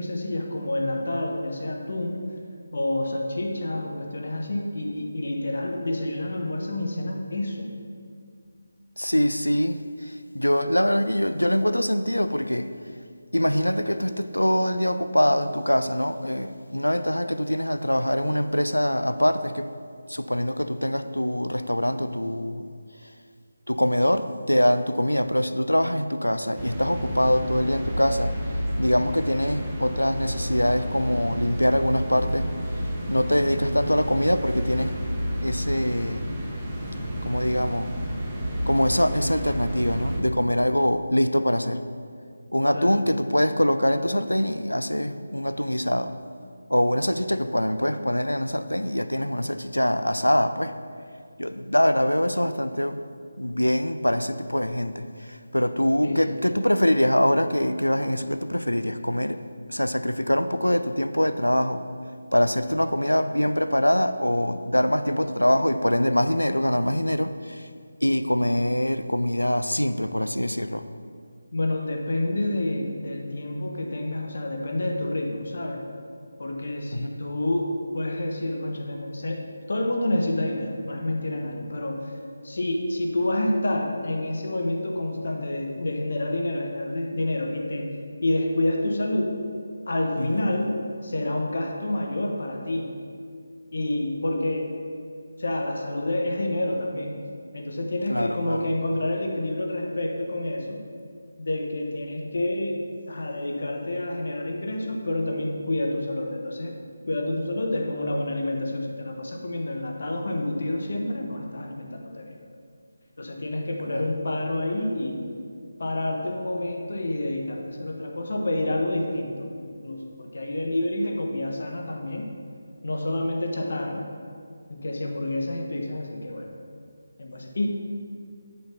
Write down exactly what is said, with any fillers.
sencillas como enlatado, ya sea atún o salchichas o cuestiones así, y, y- y literal desayunan, almuerzan y cenan eso. Sí, sí. Yo, la verdad que yo, yo le encuentro sentido porque imagínate que tú estés todo el día ocupado en tu casa, ¿no? Eh, una ventaja que tú tienes al trabajar en una empresa aparte, que suponiendo que tú tengas tu restaurante o tu, tu comedor, te dan tu comida, pero si tú trabajas en tu casa y estás ocupado todo el día en tu casa, y digamos que tienes una necesidad de comer, la tienes que ir al baño, no te dediques tanto a la comida porque sí, que no, como esa, esa alternativa de comer algo listo para hacer. Un atún que Claro, tú puedes colocar en tu sartén y hacer un atún guisado. O una salchicha que puedes, puedes poner en el sartén y ya tienes una salchicha asada, pues. Yo, la verdad, veo eso bastante bien para ese tipo de gente. Pero tú, ¿qué, qué tú preferirías ahora que, que vas en eso? ¿Qué tú preferirías comer? O sea, sacrificar un poco de tu tiempo de trabajo para hacerte una comida bien preparada o dar más tiempo a tu trabajo y por ende más dinero, ganar más dinero y comer comida simple, por así decirlo. bueno, depende de- del tiempo que tengas, o sea, depende de tu ritmo, ¿sabes? Porque si tú puedes decir, concha, tengo- se- todo el mundo necesita dinero, no es mentira nadie, pero si, si tú vas a estar en ese movimiento constante de, de generar dinero, generar di- dinero y, te, y descuidas tu salud, al final será un gasto mayor para ti. Y porque, o sea, la salud es es dinero también. Entonces tienes que como que Claro. encontrar el equilibrio al respecto con eso de que tienes que ajá, dedicarte a generar ingresos, pero también cuidar tu salud. Entonces, cuidando tu salud es con una buena alimentación. Si te la pasas comiendo enlatados o embutidos siempre, no estás alimentándote bien. Entonces, tienes que poner un paro ahí y pararte un momento y dedicarte a hacer otra cosa o pedir algo distinto, incluso, porque hay delivery de comida sana también, no solamente chatarra, que si hamburguesas y pizzas, así que bueno, hay más. Y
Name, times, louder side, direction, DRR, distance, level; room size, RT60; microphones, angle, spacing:
voice 1, 0.0-2.2 2.7-7.7 42.7-42.9 56.0-56.2 71.5-75.9 76.4-77.7 77.9-82.1 82.4-87.9 88.2-89.4 89.9-90.8 91.0-92.9 93.7-94.7 95.4-97.2 97.5-100.8 101.4-106.8 107.1-112.3 113.2-115.2 115.8-122.3 122.8-124.1 124.7-126.5 127.2-127.7, left 1 dB, 55° left, 1 dB, 1.0 m, -28 dB
voice 2, 9.0-12.7 13.3-19.7 20.1-22.7 23.0-23.1 23.7-32.5 33.1-35.0 35.4-36.3 37.2-37.9 38.7-41.8 42.5-46.2 46.7-50.8 51.4-53.0 53.4-59.4 59.7-61.9 62.3-67.7 68.0-70.9 76.9-77.1 90.2-90.5 98.1-98.7 113.8-114.0, equal, 85° left, 11 dB, 0.4 m, -24 dB
sound 1, 26.5-40.2, equal, 10° right, 0.9 m, -30 dB
6.3 x 4.3 x 5.9 m, 2.2 s
figure-of-eight pair, 155°, 0 cm